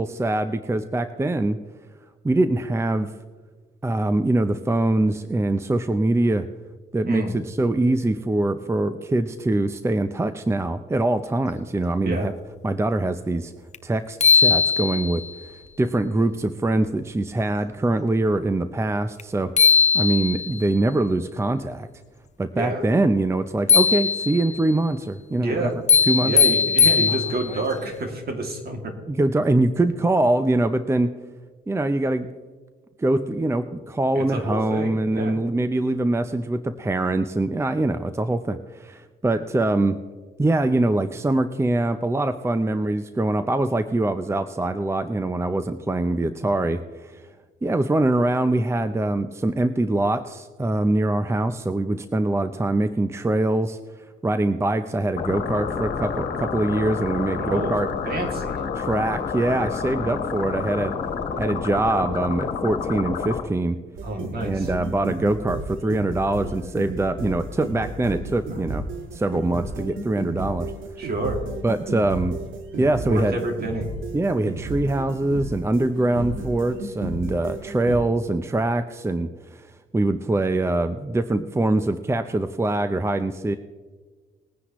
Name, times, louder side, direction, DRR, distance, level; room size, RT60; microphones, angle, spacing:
voice 1, 0.0-1.6 2.2-3.1 3.8-6.5 6.9-12.3 12.6-13.5 13.8-15.2 15.8-19.5 19.9-21.9 22.4-25.7 26.1-26.3 29.1-31.1 31.7-32.3 33.0-40.0 40.4-47.2 47.6-53.8 54.2-57.9 58.8-60.9 61.4-63.8 64.4-68.8 69.1-70.7 71.6-72.4 72.8-73.4 74.1-79.7 79.9-83.6, right 2 dB, 15° right, 11 dB, 0.6 m, -23 dB
sound 1, 13.7-13.8 14.2-15.3 19.2-19.3 19.6-20.6 23.7-24.6 25.9-27.6, left 6 dB, 35° left, 0.7 m, -19 dB
voice 2, 25.4-25.8 26.2-28.9 34.1-35.4 57.4-57.7 58.1-58.6 64.0-64.7 71.0-71.4 73.0-73.8, right 2 dB, 50° right, 3 dB, 2.7 m, -28 dB
sound 2, 55.2-63.4, left 6 dB, 60° left, 1.6 m, -29 dB
sound 3, 64.0-78.0, right 2 dB, 80° right, 1.7 m, -33 dB
20.5 x 9.8 x 3.1 m, 1.4 s
cardioid pair, 90°, 20 cm